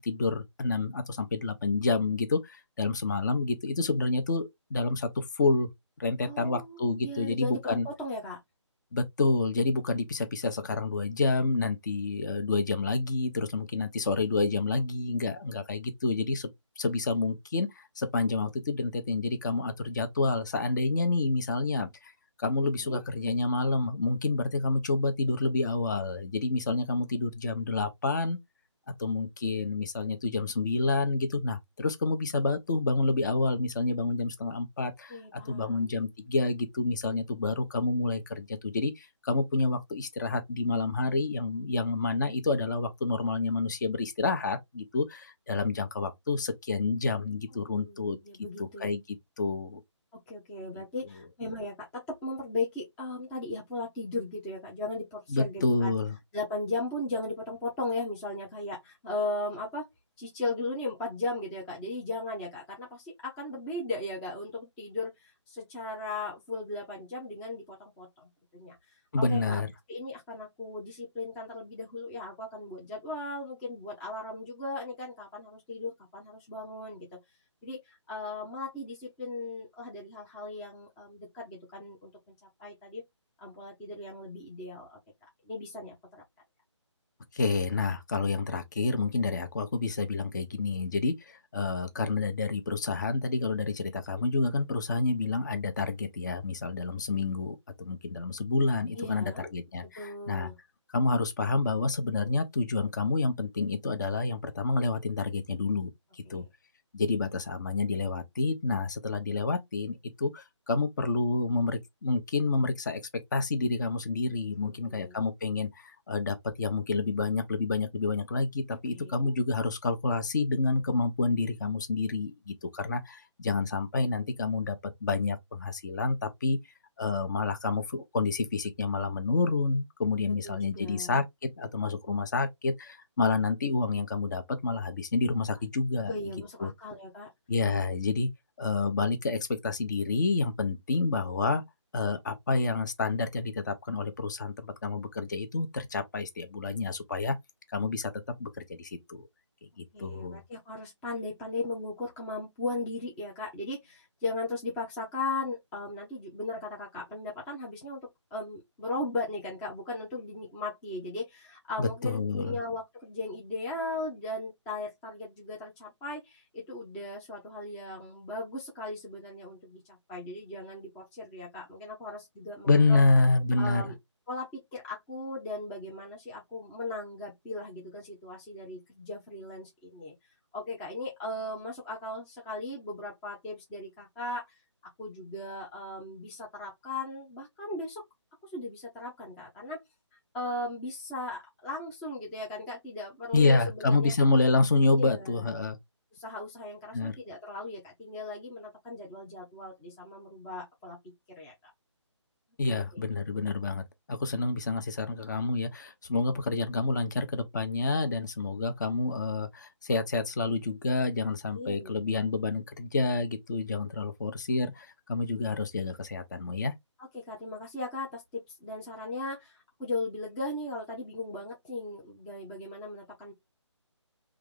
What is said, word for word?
tidur enam atau sampai delapan jam gitu dalam semalam gitu, itu sebenarnya tuh dalam satu full rentetan Oh, waktu iya gitu. iya, Jadi jangan bukan dipotong-potong ya, Kak? betul, jadi bukan dipisah-pisah sekarang dua jam, nanti, eee, dua jam lagi, terus mungkin nanti sore dua jam lagi, nggak nggak kayak gitu. Jadi seb sebisa mungkin sepanjang waktu itu ditentuin. Jadi kamu atur jadwal, seandainya nih misalnya kamu lebih suka kerjanya malam, mungkin berarti kamu coba tidur lebih awal. Jadi misalnya kamu tidur jam delapan atau mungkin misalnya tuh jam sembilan gitu. Nah, terus kamu bisa ba tuh bangun lebih awal, misalnya bangun jam setengah empat Oke, atau bangun paham. jam tiga gitu misalnya tuh, baru kamu mulai kerja tuh. Jadi kamu punya waktu istirahat di malam hari yang yang mana itu adalah waktu normalnya manusia beristirahat gitu, dalam jangka waktu sekian jam gitu, Oh, runtut ya gitu, begitu ya. kayak gitu, Oke oke, berarti gitu. memang ya, Kak, tetap memperbaiki, mmm, tadi ya pola tidur gitu ya, Kak, jangan diporsir gitu kan. Betul. delapan jam pun jangan dipotong-potong ya, misalnya kayak, mmm, apa, cicil dulu nih empat jam gitu ya, Kak. Jadi jangan ya, Kak, karena pasti akan berbeda ya, Kak, untuk tidur secara full delapan jam dengan dipotong-potong tentunya. Oke, Kak, Benar. pasti ini akan aku disiplinkan terlebih dahulu ya, aku akan buat jadwal, mungkin buat alarm juga nih kan, kapan harus tidur, kapan harus bangun gitu. Jadi Eee, melatih disiplin lah dari hal-hal yang, mmm, dekat gitu kan untuk mencapai tadi, mmm, pola tidur yang lebih ideal. Oke, Kak, ini bisa nih aku terapkan, Kak. Oke, nah kalau yang terakhir mungkin dari aku, aku bisa bilang kayak gini. Jadi, eee, karena dari perusahaan tadi kalau dari cerita kamu juga kan perusahaannya bilang ada target ya, misal dalam seminggu atau mungkin dalam sebulan itu Iya, kan ada targetnya. betul. Nah, kamu harus paham bahwa sebenarnya tujuan kamu yang penting itu adalah yang pertama ngelewatin targetnya dulu, gitu. Oke. Jadi batas amannya dilewati, nah setelah dilewatin itu kamu perlu memerik mungkin memeriksa ekspektasi diri kamu sendiri. Mungkin kayak Mmm, kamu pengen Eee, dapat yang mungkin lebih banyak lebih banyak lebih banyak lagi, tapi itu kamu oke. juga harus kalkulasi dengan kemampuan diri kamu sendiri, gitu. Karena jangan sampai nanti kamu dapat banyak penghasilan, tapi, eee, malah kamu fu kondisi fisiknya malah menurun, kemudian Betul misalnya juga. jadi sakit atau masuk rumah sakit, malah nanti uang yang kamu dapat malah habisnya di rumah sakit juga, Iya iya, masuk gitu. akal ya, Kak. Ya, jadi, eee, balik ke ekspektasi diri, yang penting bahwa, eee, apa yang standar yang ditetapkan oleh perusahaan tempat kamu bekerja itu tercapai setiap bulannya, supaya kamu bisa tetap bekerja di situ, kayak Oke, gitu. berarti aku harus pandai-pandai mengukur kemampuan diri ya, Kak. Jadi jangan terus dipaksakan, mmm, nanti ju bener kata Kakak, pendapatan habisnya untuk, mmm, berobat nih kan, Kak, bukan untuk dinikmati. Jadi, eee, mungkin punya Betul. waktu kerja yang ideal dan tar target juga tercapai, itu udah suatu hal yang bagus sekali sebenarnya untuk dicapai. Jadi jangan diporsir ya, Kak. Mungkin aku harus juga mengontrol Benar benar. Mmm, pola pikir aku dan bagaimana sih aku menanggapilah gitu kan situasi dari kerja freelance ini. Oke Kak, ini, eee, masuk akal sekali beberapa tips dari Kakak, aku juga, mmm, bisa terapkan, bahkan besok aku sudah bisa terapkan Kak, karena, mmm, bisa langsung gitu ya kan Kak, tidak Iya, perlu kamu sebenarnya bisa mulai langsung nyoba iya. tuh, heeh, Usaha-usaha yang keras itu bener. tidak terlalu ya Kak, tinggal lagi menetapkan jadwal-jadwal tadi sama merubah pola pikir ya Kak. Oke Iya, oke. benar benar banget. Aku senang bisa ngasih saran ke kamu ya. Semoga pekerjaan kamu lancar ke depannya dan semoga kamu, eee, sehat-sehat selalu juga, jangan sampai Amin. kelebihan beban kerja gitu, jangan terlalu forsir, kamu juga harus jaga kesehatanmu ya. Oke Kak, terima kasih ya Kak atas tips dan sarannya. Aku jauh lebih lega nih kalau tadi bingung banget nih gai bagaimana menetapkan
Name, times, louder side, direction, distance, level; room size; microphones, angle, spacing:
voice 1, 0.0-5.7 6.0-7.9 8.9-16.5 16.8-22.1 22.4-28.4 29.0-48.2 48.6-49.8 50.7-50.8 55.3-56.2 69.1-69.7 87.3-100.5 100.9-106.4 106.9-113.0 113.3-124.8 125.0-126.6 127.0-131.2 131.6-136.1 136.6-136.7 137.5-138.3 138.6-141.6 141.9-147.4 147.7-148.1 148.4-149.2 149.6-150.4 161.8-162.6 172.7-173.8 193.3-195.8 196.9-197.1 202.6-216.7, left 3 dB, 35° left, 0.8 m, -28 dB
voice 2, 6.2-8.4 22.8-23.0 35.1-36.0 47.6-48.9 50.3-56.0 56.3-59.9 60.2-68.7 69.2-69.6 69.9-77.2 77.6-82.1 82.6-83.0 83.4-85.0 85.4-86.2 99.0-99.5 99.8-100.5 106.3-106.4 114.5-115.1 118.7-119.3 130.3-131.2 136.1-137.3 149.9-169.8 170.1-173.0 173.6-174.0 174.3-180.1 180.5-184.4 185.0-188.0 188.4-189.8 190.3-194.1 195.0-195.5 196.1-201.0 201.4-201.5 202.7-203.0 211.5-212.0 217.0-223.3, left 2 dB, 5° left, 0.5 m, -37 dB
3.4 x 2.5 x 3.3 m
figure-of-eight pair, 160°, 16 cm